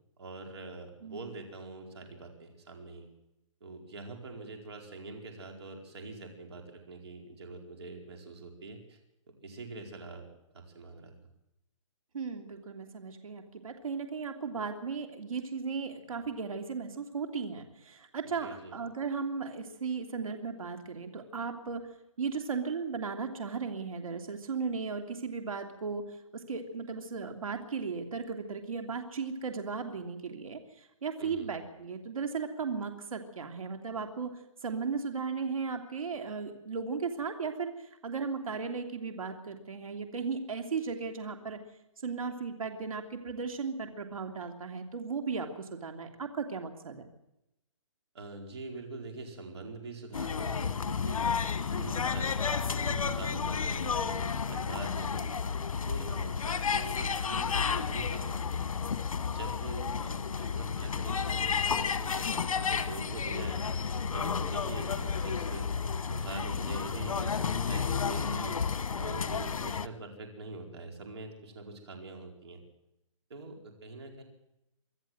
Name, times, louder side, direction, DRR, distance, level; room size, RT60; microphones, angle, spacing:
voice 1, 0.2-3.1 3.6-9.0 9.4-10.2 10.5-11.1 18.2-18.8 31.2-31.5 48.1-51.2 51.7-58.7 59.2-72.6 73.3-74.2, right 3 dB, 50° right, 3 dB, 4.8 m, -44 dB
voice 2, 12.1-21.8 22.2-26.0 26.5-30.6 31.0-34.3 34.6-37.7 38.0-41.6 42.0-47.0, right 5 dB, 80° right, 5 dB, 2.9 m, -36 dB
sound 1, 50.1-69.9, left 6 dB, 80° left, 1.2 m, -32 dB
25.0 x 13.5 x 7.8 m, 0.86 s
hypercardioid pair, 175°, 17 cm